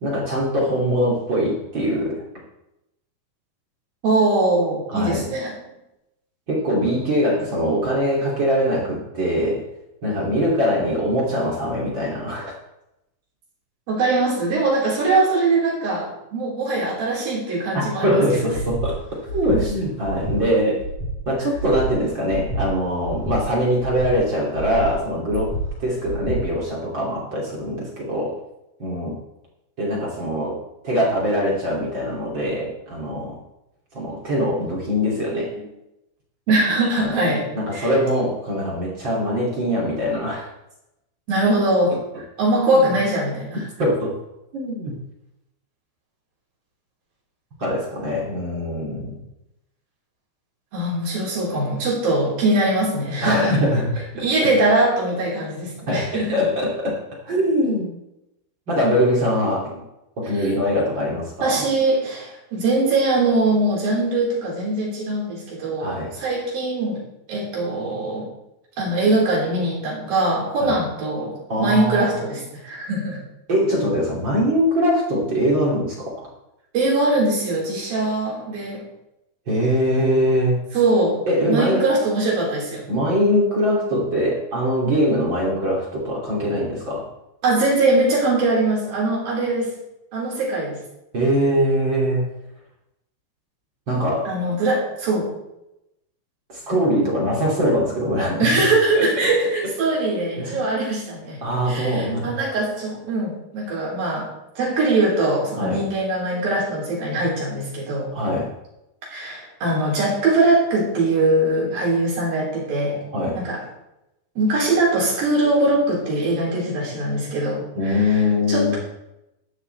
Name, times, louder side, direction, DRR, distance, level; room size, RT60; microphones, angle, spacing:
voice 1, 0.0-2.2 4.9-5.2 6.5-9.6 10.0-12.5 17.7-20.8 21.3-25.5 25.8-28.4 28.8-29.2 29.8-30.6 30.8-33.4 33.9-35.5 37.0-40.5 41.9-42.0 42.5-42.8 43.5-44.1 44.5-44.9 47.6-49.2 53.2-53.9 54.4-54.5 55.9-57.9 58.7-59.8 60.2-61.6 65.8-66.1 70.6-70.7 71.5-72.1 73.5-76.3 79.5-80.6 81.3-81.8 82.9-87.1 91.1-92.2 93.9-94.3 96.5-98.6 98.9-99.3 100.4-100.7 101.4-102.3 105.6-105.8 108.1-108.5 113.1-113.4 117.7-118.8, equal, 30° right, -3 dB, 2.9 m, -22 dB
voice 2, 4.0-5.5 13.9-18.6 36.5-37.5 37.7-37.9 41.3-42.0 42.4-43.6 50.7-53.5 54.2-56.4 60.4-60.5 61.1-61.2 61.4-67.0 67.3-68.3 68.8-73.2 76.7-78.8 80.7-81.2 81.5-82.8 87.4-89.7 90.1-90.8 94.3-95.3 98.4-101.4 101.7-104.3 104.6-108.1 109.1-113.0 113.3-113.6 114.4-118.8, right 2 dB, 65° right, -5 dB, 6.0 m, -22 dB
Breathing, 18.5-18.9 19.3-19.6 20.0-20.4 20.8-21.1 21.5-21.9 22.3-22.6 23.0-23.4 23.8-24.1 24.5-24.9 25.3-25.6 26.0-26.4, right 1 dB, 50° left, 4.3 m, -28 dB
14.0 x 12.0 x 3.3 m, 0.87 s
omnidirectional pair, 4.6 m